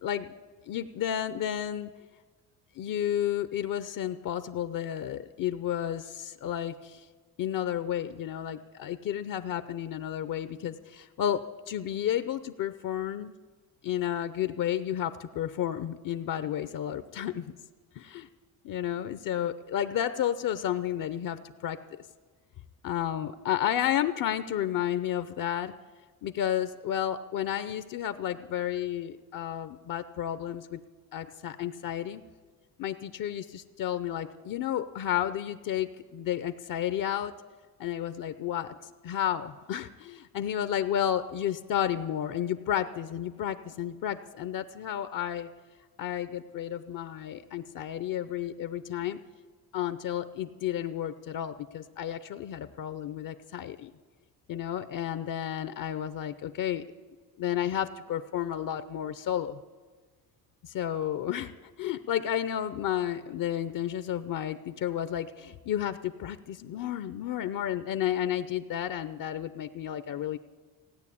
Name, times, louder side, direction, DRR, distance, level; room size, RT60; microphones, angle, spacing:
voice 1, 0.0-0.3 0.7-1.9 2.8-7.0 7.4-13.3 13.8-17.5 18.0-18.3 18.6-21.8 22.8-25.7 26.2-30.8 31.1-32.2 32.8-37.3 37.8-45.5 46.0-49.2 49.7-53.9 54.5-56.8 57.4-59.6 60.6-61.5 61.8-70.4, left 10 dB, 60° left, 12 dB, 0.7 m, -32 dB
16.5 x 9.2 x 8.4 m, 1.5 s
cardioid pair, 130°, 37 cm